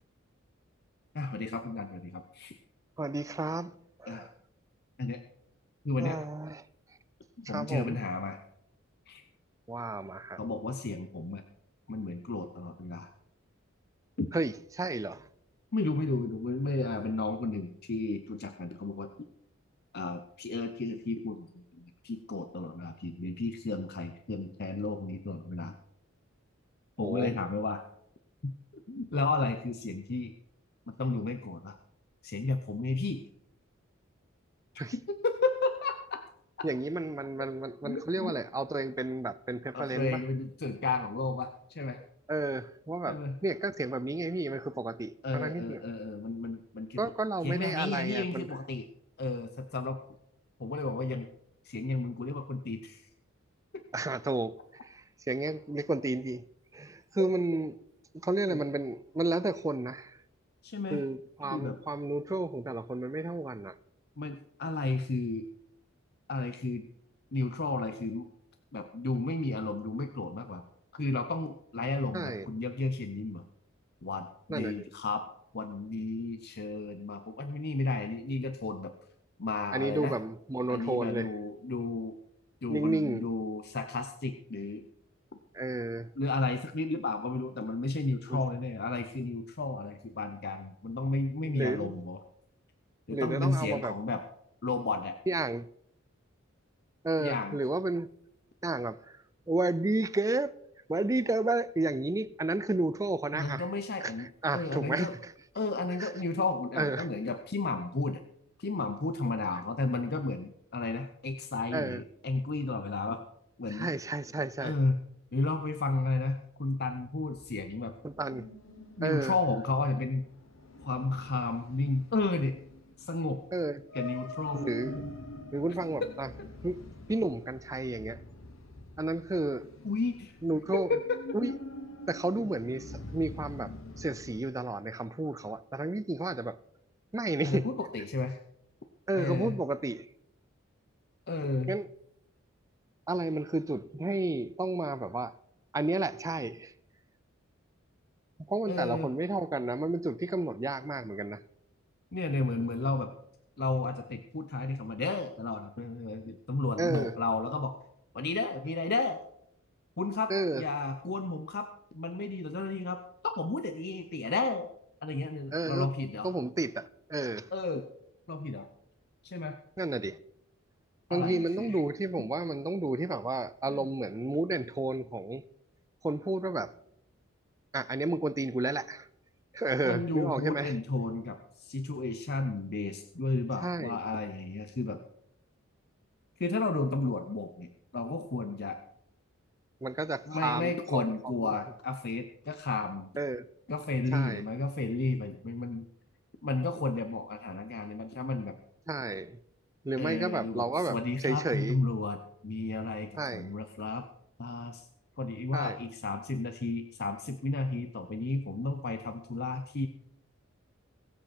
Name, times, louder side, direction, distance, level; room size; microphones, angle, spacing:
voice 1, 1.1-2.6 4.1-4.3 5.0-5.2 5.8-6.2 7.4-8.4 9.1-9.2 10.4-11.4 11.9-13.1 14.2-14.3 15.7-19.1 19.9-25.7 27.0-27.8 28.4-28.5 28.9-30.3 30.9-31.8 32.2-33.2 34.9-36.2 37.8-38.4 39.7-42.0 43.1-43.4 45.2-47.0 47.4-48.9 49.2-50.0 50.6-51.3 51.6-53.1 58.5-58.6 60.6-61.0 61.5-61.8 64.2-65.5 66.3-66.9 67.3-68.3 68.7-70.6 70.9-73.4 74.0-75.2 75.5-78.9 79.4-80.2 80.7-82.2 82.6-84.9 86.2-92.2 93.1-94.2 94.6-95.2 97.2-97.6 103.3-105.1 105.5-108.2 108.6-113.2 113.6-113.9 114.6-115.0 115.3-117.9 119.0-120.3 120.8-122.6 123.0-123.4 123.9-124.6 126.0-126.1 129.8-130.3 130.7-131.2 137.4-138.4 139.1-139.6 141.3-141.7 148.7-149.1 152.1-153.1 153.6-157.7 158.1-159.2 160.0-163.0 163.4-164.7 165.0-166.3 167.5-167.8 168.3-168.7 169.2-169.6 171.1-171.8 173.7-173.9 179.8-185.0 186.4-188.8 190.3-193.1 193.7-195.9 196.4-198.6 200.0-204.1 204.4-204.9 205.2-209.9, left 3 dB, 50° left, 0.8 m, -33 dB
voice 2, 3.0-3.7 4.0-4.3 6.0-6.6 7.5-8.0 9.7-10.4 14.3-15.2 27.0-27.3 34.8-34.9 36.6-40.2 42.3-43.2 43.4-45.8 47.0-48.5 53.9-54.5 54.9-56.4 56.7-57.7 58.2-60.2 60.9-63.7 72.1-72.5 74.5-74.8 79.7-81.3 82.7-83.3 85.5-86.1 88.3-88.4 91.5-92.0 93.1-93.9 95.3-95.7 97.0-98.1 98.6-99.0 99.5-100.5 100.9-103.6 104.0-105.3 106.0-106.1 106.8-107.1 111.7-112.0 113.7-114.8 118.0-118.5 119.0-119.3 123.5-123.8 124.5-124.9 125.5-126.3 126.6-126.8 127.1-128.2 129.0-129.7 130.4-130.9 131.3-131.5 132.1-133.7 134.0-136.6 137.1-137.7 139.1-140.1 141.7-141.9 143.1-145.3 145.7-146.7 148.5-151.4 156.8-157.1 160.3-160.6 165.5-165.9 166.2-167.5 169.8-170.2 171.1-175.4 176.0-176.7 177.7-179.1 179.5-180.7 183.6-184.0 189.8-191.0 193.2-193.4 194.1-194.4 198.9-199.4 199.8-201.0 201.2-201.8 203.2-203.5 205.5-205.8, right 2 dB, 15° right, 0.5 m, -32 dB
sound 1, 116.9-134.4, left 1 dB, 75° left, 1.4 m, -45 dB
22.0 x 7.9 x 4.3 m
head